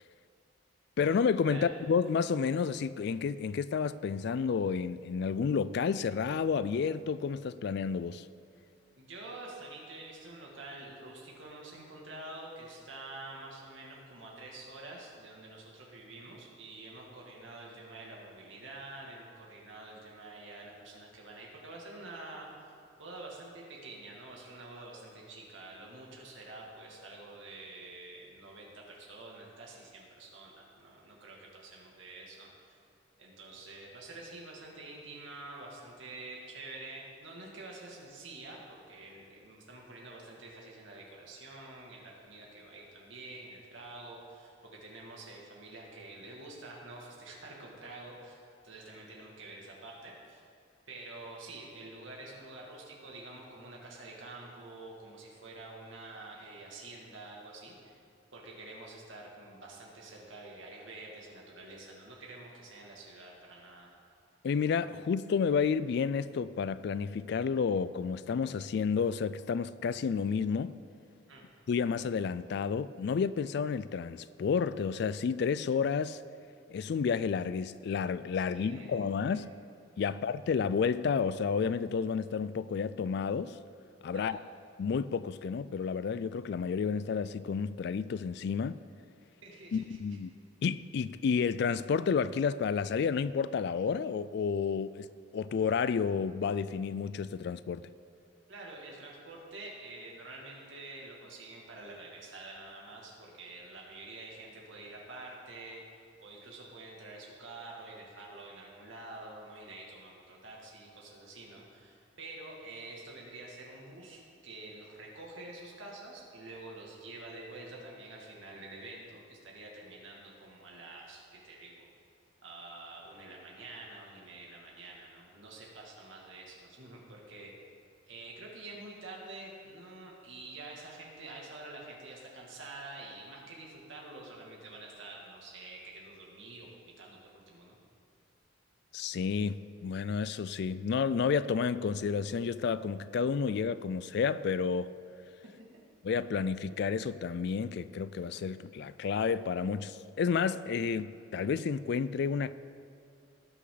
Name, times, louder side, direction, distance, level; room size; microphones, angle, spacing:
voice 1, 1.0-8.2 64.4-70.8 71.7-76.2 76.7-79.5 80.0-83.6 84.0-84.4 84.8-88.8 89.7-90.3 90.6-95.1 95.3-97.9 138.9-144.9 146.0-152.6, left 6 dB, 60° left, 0.3 m, -31 dB
voice 2, 9.0-22.5 23.0-32.8 33.2-50.4 50.9-58.0 58.3-64.0 71.3-71.5 78.5-79.5 80.1-80.2 84.1-84.4 89.4-90.2 98.5-105.8 106.2-121.8 122.4-127.5 128.1-137.8 145.4-145.5, right 2 dB, 80° right, 2.3 m, -48 dB
18.0 x 6.1 x 4.0 m
head